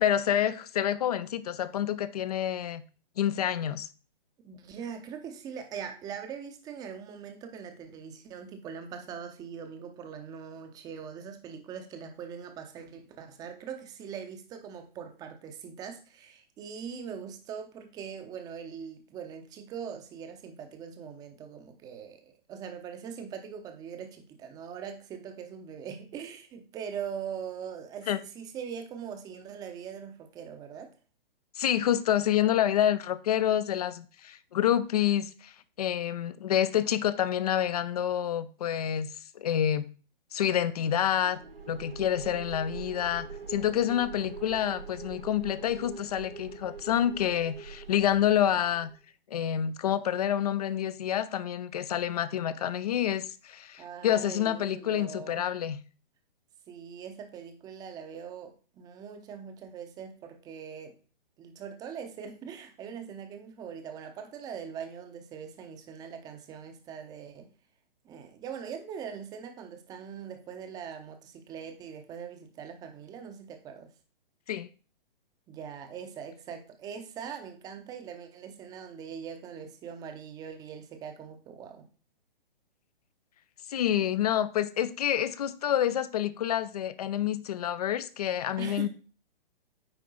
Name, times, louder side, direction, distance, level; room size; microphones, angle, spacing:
voice 1, 0.0-2.8 3.2-3.9 28.1-28.2 31.6-39.9 40.3-41.4 41.7-48.9 49.3-55.8 74.5-74.7 83.7-88.9, left 10 dB, 40° left, 0.6 m, -28 dB
voice 2, 4.4-30.9 53.8-55.5 56.7-61.0 61.4-67.5 68.0-73.9 75.5-81.9 88.6-88.9, right 7 dB, 15° right, 0.7 m, -42 dB
sound 1, 41.2-48.9, right 5 dB, 80° right, 1.1 m, -43 dB
8.9 x 4.6 x 3.9 m
figure-of-eight pair, 125°, 29 cm